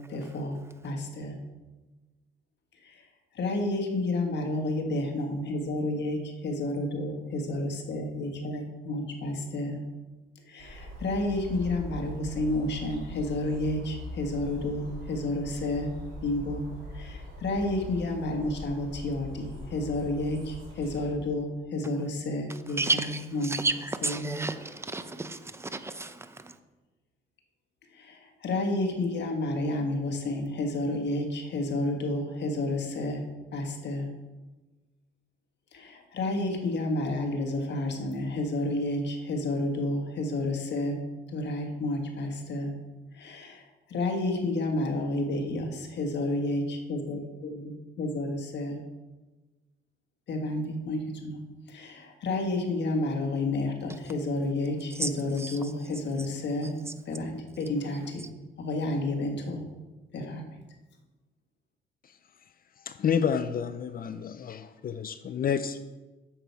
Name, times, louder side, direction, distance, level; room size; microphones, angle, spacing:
voice 1, 0.1-1.4 2.8-3.1 3.3-9.8 10.5-15.9 16.2-16.6 16.9-24.3 27.9-33.2 33.5-34.1 35.7-41.0 41.3-42.7 43.1-48.8 50.3-51.4 51.7-56.7 57.0-58.2 58.6-59.6 60.1-60.5, left 2 dB, 60° left, 1.6 m, -31 dB
sound 1, 10.6-21.1, equal, 80° right, 3.4 m, -42 dB
voice 2, 22.8-26.6 55.0-55.1 55.4-55.7, right 2 dB, 15° right, 0.7 m, -32 dB
voice 3, 62.9-65.8, left 7 dB, 45° left, 0.5 m, -29 dB
8.9 x 7.0 x 4.7 m
cardioid pair, 90°, 20 cm